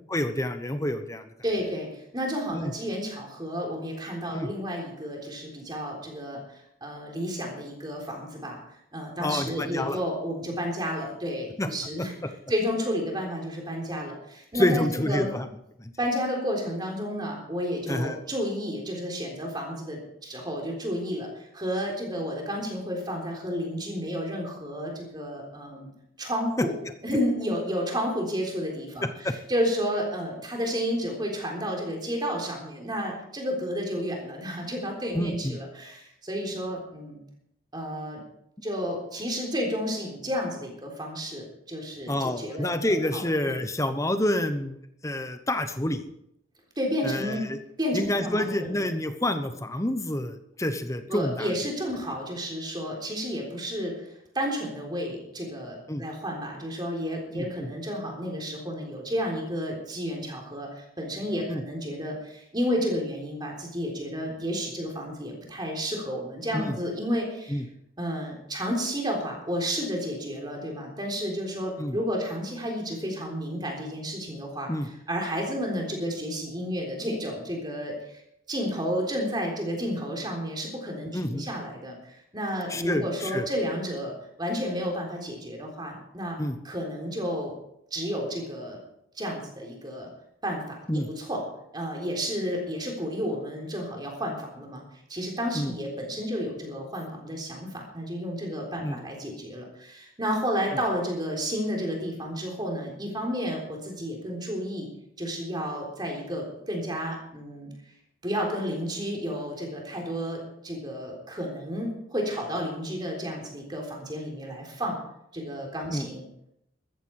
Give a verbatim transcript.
会有这样人会有这样的感觉。对对，那正好呢，嗯。机缘巧合，我们也看到了嗯。另外一个就是比较这个，呃，理想的一个房子吧。呃，当哦，就时也搬家了。就我们就搬家了，对，就是最终处理的办法就是搬家了。那最终处理的在这个办法是搬家。搬家的过程当中呢，我也嗯哼。就注意就是选择房子的时候我就注意了，和这个我的钢琴会放在和邻居没有任何这个，呃，窗户有有窗户接触的地方。就是说，呃，它的声音只会传到这个街道上面，那这个隔得就远了，就到对面去了。嗯嗯。所以说，嗯，呃，就其实最终是以这样子的一个方式，就是解决哦，了那这个矛盾。是小矛盾，呃，大处理。对，变呃，成变成应该说是大矛盾。那你换个房子，这是个重呃，也是大的一个正好就是说其实也不是单纯地为这个来嗯。换吧，就是说也也可嗯嗯。能正好那个时候呢，有这样一个机缘巧合，本身也可嗯。能觉得因为这个原因吧，自己也觉得也许这个房子也不太适合我们。这样嗯，子因为，嗯。呃，长期的话我试着解决了，对吧？但是就是说嗯。如果长期他一直非常敏感这件事情的话，嗯。而孩子们的这个学习音乐的这种这个劲头正在这个劲头上面是不可能停嗯哼。下来的。那如果是是。说这两者完全没有办法解决的话，那嗯。可能就只有这个这样子的一个办法，也不嗯。错。呃，也是也是鼓励我们正好要换房了嘛，其实当时嗯。也本身就有这个换房的想法，那就用这个办法嗯。来解决了。那后来嗯。到了这个新的这个地方之后呢，一方面我自己也更注意，就是要在一个更加嗯，不要跟邻居有这个太多这个可能会吵到邻居的这样子的一个房间里面来放这个钢嗯。琴。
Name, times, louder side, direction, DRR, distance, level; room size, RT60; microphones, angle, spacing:
voice 1, 0.1-1.3 2.5-2.7 4.3-4.5 9.2-10.0 11.6-11.7 12.0-12.3 14.5-15.5 15.8-15.9 17.9-18.2 26.6-26.7 29.0-29.3 35.1-35.6 42.1-44.8 45.0-46.1 47.0-47.6 47.9-51.5 55.9-56.0 57.3-57.7 61.5-61.6 66.5-66.8 67.5-67.7 71.8-72.0 74.7-74.9 81.1-81.5 82.7-83.5 86.4-86.6 90.9-91.1 95.5-95.7 98.8-99.0 115.9-116.1, left 1 dB, 15° left, 9 dB, 0.9 m, -28 dB
voice 2, 1.4-6.4 6.8-8.6 8.9-12.1 12.5-15.3 16.0-25.9 26.2-26.8 27.0-29.1 29.5-37.2 37.7-38.2 38.6-43.6 46.8-47.4 47.8-48.9 51.1-67.6 68.0-74.7 75.1-78.2 78.5-86.4 86.6-87.5 87.9-88.8 89.2-90.1 90.4-91.4 91.7-94.8 95.1-104.9 105.2-107.7 108.2-115.0 115.3-116.2, equal, 20° right, 0 dB, 3.7 m, -31 dB
14.5 x 13.5 x 4.8 m, 0.78 s
head